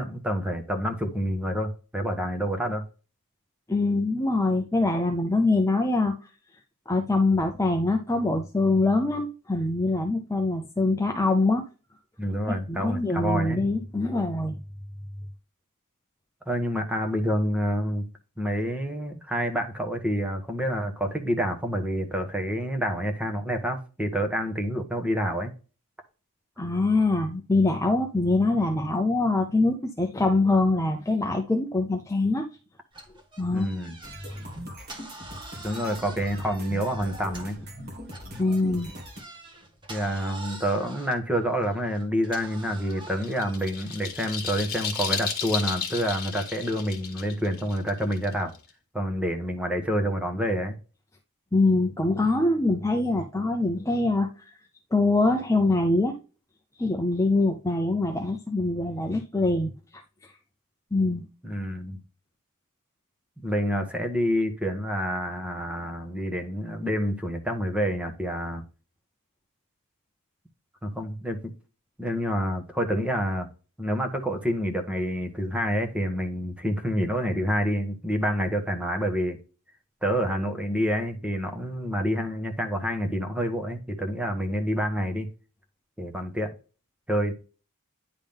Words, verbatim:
Tầm phải tầm năm chục nghìn người thôi, vé bảo tàng này đâu có đắt đâu. Ừm, đúng rồi, với lại là mình có nghe nói ờ, ở trong bảo tàng á có bộ xương lớn lắm, hình như là nó tên là xương cá ông á. Ừ, đúng Chắc rồi, mình cáo phải rồi, về cá voi mình đấy. đi, đúng rồi. Ờ, nhưng mà à bình thường ờ, mấy hai bạn cậu ấy thì ờ, không biết là có thích đi đảo không, bởi vì tớ thấy đảo ở Nha Trang nó cũng đẹp lắm, thì tớ đang tính rủ nhau đi đảo ấy. À, đi đảo á, mình nghe nói là đảo ờ, cái nước nó sẽ trong hơn là cái bãi chính của Nha Trang á. Ờ, Ừ, đúng rồi, có cái hòn Miếu và hòn Sầm ấy. ừm, Thì là tớ cũng đang chưa rõ lắm là đi ra như thế nào, thì tớ nghĩ là mình để xem tớ lên xem có cái đặt tour nào, tức là người ta sẽ đưa mình lên thuyền xong rồi người ta cho mình ra đảo, còn để mình ngoài đấy chơi xong rồi đón về ấy. ừm, cũng có, mình thấy là có những cái ờ, tour á, theo ngày á, ví dụ mình đi nguyên một ngày ở ngoài đảo xong mình về lại đất liền. Ừm, Ừ. Mình à, sẽ đi chuyến là đi đến đêm chủ nhật chắc mới về nhỉ, thì à, không không, đêm đêm nhưng mà thôi tớ nghĩ là nếu mà các cậu xin nghỉ được ngày thứ hai ấy thì mình xin nghỉ nốt ngày thứ hai, đi đi ba ngày cho thoải mái, bởi vì tớ ở Hà Nội đi ấy thì nó cũng- mà đi Ha- Nha Trang có hai ngày thì nó hơi vội ấy, thì tớ nghĩ là mình nên đi ba ngày đi để còn tiện chơi.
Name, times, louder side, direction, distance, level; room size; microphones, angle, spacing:
voice 1, 0.0-2.8 12.2-13.6 16.5-18.1 18.4-25.5 33.5-33.9 35.6-37.6 39.9-48.5 48.9-50.8 61.4-62.0 63.4-68.6 70.8-71.5 72.0-73.5 73.8-79.4 80.0-85.3 86.0-86.5 87.1-87.3, equal, 5° right, 1.3 m, -28 dB
voice 2, 3.7-6.2 6.9-11.7 12.7-14.6 26.6-32.5 33.4-33.7 38.4-38.9 51.5-54.5 54.9-56.1 56.8-59.7 60.2-60.3 60.9-61.3, left 2 dB, 15° left, 0.7 m, -24 dB
sound 1, 32.9-37.7 38.1-44.1, right 2 dB, 20° right, 1.5 m, -45 dB
sound 2, 34.0-39.2, equal, 45° right, 2.0 m, -41 dB
sound 3, 42.9-48.7, left 6 dB, 45° left, 1.6 m, -33 dB
10.0 x 3.7 x 3.6 m
head